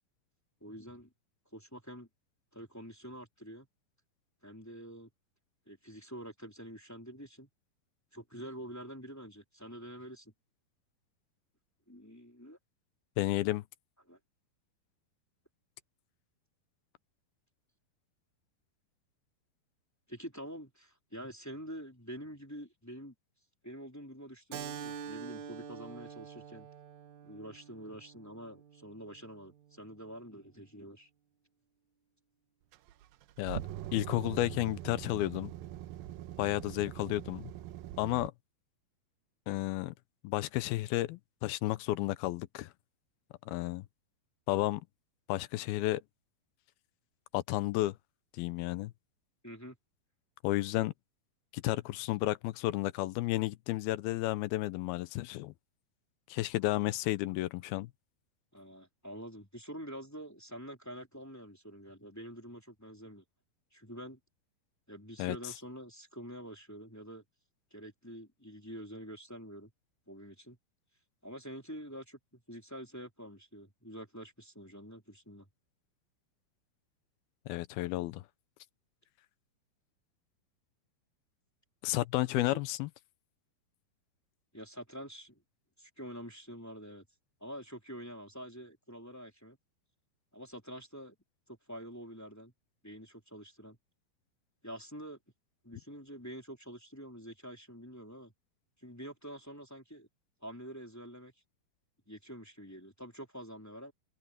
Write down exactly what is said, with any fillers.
O yüzden koşmak hem tabii kondisyonu arttırıyor hem de e, fiziksel olarak tabii seni güçlendirdiği için çok güzel bir hobilerden biri bence. Sen de denemelisin. Deneyelim. Peki tamam. Yani senin de benim gibi benim benim olduğum duruma düştün. Ne bileyim hobi kazanmaya çalışırken uğraştın uğraştın ama sonunda başaramadın. Sende de var mı böyle tecrübeler? Ya ilkokuldayken gitar çalıyordum. Bayağı da zevk alıyordum. Ama e, başka şehre taşınmak zorunda kaldık. E, Babam başka şehre atandı diyeyim yani. Hı hı. O yüzden gitar kursunu bırakmak zorunda kaldım. Yeni gittiğimiz yerde de devam edemedim maalesef. Keşke devam etseydim diyorum şu an. Aa, anladım. Bu sorun biraz da senden kaynaklanmayan bir sorun galiba. Benim duruma çok benzemiyor. Çünkü ben ya bir süreden Evet. sonra sıkılmaya başlıyorum ya da gerekli ilgiyi, özeni göstermiyorum hobim için. Ama seninki daha çok fiziksel bir sebep varmış diyor. Uzaklaşmışsın hocandan, kursundan. Evet öyle oldu. Satranç oynar mısın? Ya satranç küçükken oynamışlığım vardı evet. Ama çok iyi oynayamam. Sadece kurallara hakimim. Ama satranç da çok faydalı hobilerden. Beyni çok çalıştıran. Ya aslında düşününce beyni çok çalıştırıyor mu zeka işi mi bilmiyorum ama. Çünkü bir noktadan sonra sanki hamleleri ezberlemek yetiyormuş gibi geliyor. Tabii çok fazla hamle var ama.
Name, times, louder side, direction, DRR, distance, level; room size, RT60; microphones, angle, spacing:
voice 1, 0.6-1.1 1.5-2.1 2.5-3.7 4.4-5.1 5.7-7.5 8.1-10.3 11.9-12.6 14.1-14.2 20.1-23.1 23.6-26.7 27.2-31.1 49.4-49.8 58.5-63.2 63.7-64.2 64.9-67.2 67.7-69.7 70.1-70.6 71.2-75.5 82.3-82.6 84.5-85.4 85.8-87.0 87.4-89.6 90.3-91.1 91.5-92.5 92.8-93.8 94.6-95.2 95.6-98.3 98.8-100.1 100.4-101.3 102.1-103.9, equal, 5° left, 2.8 m, -47 dB
voice 2, 13.2-13.6 33.4-33.6 33.9-35.5 36.4-37.5 38.0-38.3 39.5-40.0 40.2-42.7 43.5-43.9 44.5-44.8 45.3-46.0 47.3-48.0 48.4-48.9 50.4-50.9 51.5-55.5 56.3-57.9 65.2-65.4 77.5-78.2 81.8-82.9, left 17 dB, 85° left, 2.6 m, -32 dB
Keyboard (musical), 24.5-29.6, right 7 dB, 60° right, 2.6 m, -46 dB
sound 1, 32.7-38.3, right 13 dB, 75° right, 2.5 m, -43 dB
open air
omnidirectional pair, 4.4 m